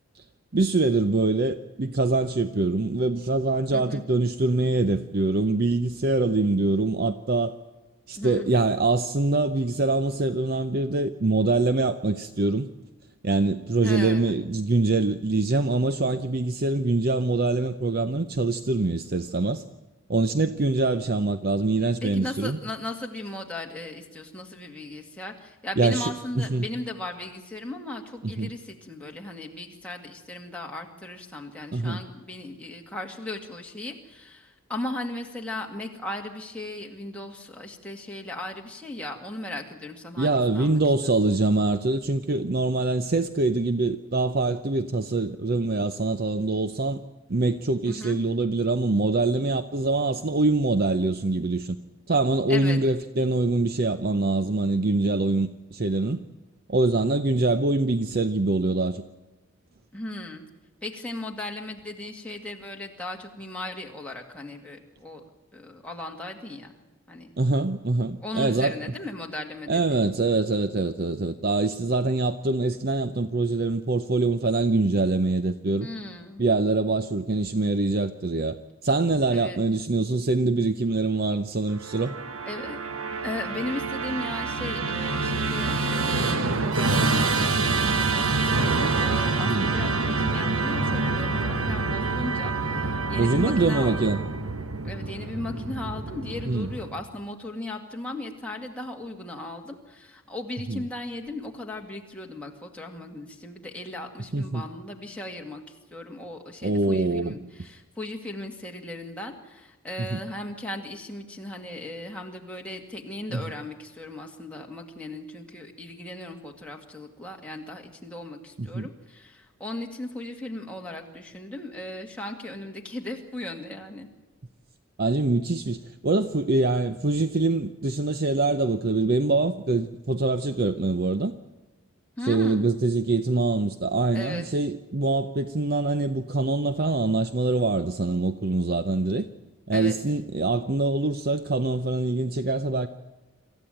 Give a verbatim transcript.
Bir süredir böyle bir kazanç yapıyorum ve bu kazancı Hı hı. artık dönüştürmeyi hedefliyorum. Bilgisayar alayım diyorum. Hatta işte Hı. yani aslında bilgisayar alma sebebimden biri de modelleme yapmak istiyorum. Yani He. projelerimi güncelleyeceğim ama şu anki bilgisayarım güncel modelleme programlarını çalıştırmıyor ister istemez. Onun için hep güncel bir şey almak lazım. İğrenç bir Peki endüstri. nasıl na- nasıl bir model e, istiyorsun? Nasıl bir bilgisayar? Ya Ya benim şu aslında benim de var bilgisayarım ama çok ileri setim böyle hani bilgisayarda işlerimi daha arttırırsam yani şu an beni e, karşılıyor çoğu şeyi. Ama hani mesela Mac ayrı bir şey, Windows işte şeyle ayrı bir şey ya onu merak ediyorum sen Ya hangisini almak Windows istiyorsun? alacağım her türlü çünkü normal hani ses kaydı gibi daha farklı bir tasarım veya sanat alanında olsam Mac çok Hı hı. işlevli olabilir ama modelleme yaptığın zaman aslında oyun modelliyorsun gibi düşün. Tamam hani oyunun Evet. grafiklerine uygun bir şey yapman lazım hani güncel oyun şeylerinin. O yüzden de güncel bir oyun bilgisayarı gibi oluyor daha çok. Hmm. Peki senin modelleme dediğin şey de böyle daha çok mimari olarak hani böyle o e, alandaydın ya. Hani Aha, aha. onun Evet zaten. üzerine değil mi modelleme dediğin? Evet, evet, evet, evet, evet, evet. Daha işte zaten yaptığım, eskiden yaptığım projelerin portfolyomu falan güncellemeyi hedefliyorum. Bir Hmm. yerlere başvururken işime yarayacaktır ya. Sen neler Evet. yapmayı düşünüyorsun? Senin de birikimlerin vardı sanırım şu sıra. Evet. Ee, benim istediğim ya şey e, şimdi e, programlama yaptım. Ee, aslında biraz üretim yaptım ama şöyle dövme makinem bozulunca yeni bir Bozuldu mu makine dövme makine? aldım. Evet yeni bir makine aldım. Diğeri Hmm. duruyor. Aslında motorunu yaptırmam yeterli. Daha uygunu aldım. O birikimden yedim. O kadar biriktiriyordum bak fotoğraf makinesi için. Bir de elli altmış bin bandında bir şey ayırmak istiyorum. O şeyde Oo. Fujifilm, Fujifilm'in serilerinden. Ee, hem kendi işim için hani e, hem de böyle tekniğini de öğrenmek istiyorum aslında makinenin. Çünkü ilgileniyorum fotoğrafçılıkla. Yani daha içinde olmak istiyorum. Onun için Fujifilm olarak düşündüm. Ee, şu anki önümdeki hedef bu yönde yani. Bence müthişmiş. Bu arada Fu- yani Fujifilm dışında şeyler de bakılabilir. Benim babam fotoğrafçılık öğretmeni bu arada. Şeyleri Hmm. gazetecilik eğitimi almıştı. Aynen. Evet. Şey muhabbetinden hani bu Canon'la falan anlaşmaları vardı sanırım okulun zaten direkt. Eğer Evet. isim aklında olursa Canon falan ilgini çekerse belki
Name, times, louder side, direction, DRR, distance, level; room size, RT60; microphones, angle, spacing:
voice 1, 0.5-7.5 8.1-12.7 13.2-19.6 20.1-22.6 25.8-26.6 28.4-28.5 31.7-32.0 40.2-47.0 47.3-51.8 52.1-56.2 56.7-59.0 67.4-68.7 69.7-75.9 76.4-78.6 78.8-82.1 89.4-89.7 93.1-94.2 96.5-96.7 100.7-100.8 104.3-104.6 106.6-107.4 110.1-110.2 113.3-113.4 118.6-118.9 125.0-131.3 132.2-139.3 139.7-142.9, right 3 dB, 45° right, 10 dB, 0.6 m, -24 dB
voice 2, 3.7-4.0 8.2-8.5 13.8-14.4 22.0-41.1 47.9-48.2 52.5-52.8 59.9-60.4 60.8-65.2 65.5-66.7 67.1-67.3 68.2-70.0 75.8-76.5 79.3-79.6 82.5-82.8 83.2-94.2 94.8-124.1 132.2-132.7 134.1-134.5 139.7-140.0, left 1 dB, 5° left, 1 dB, 2.1 m, -37 dB
Musical instrument, 81.8-97.1, right 3 dB, 75° right, 1.2 m, -27 dB
26.0 x 14.5 x 9.1 m, 1.1 s
head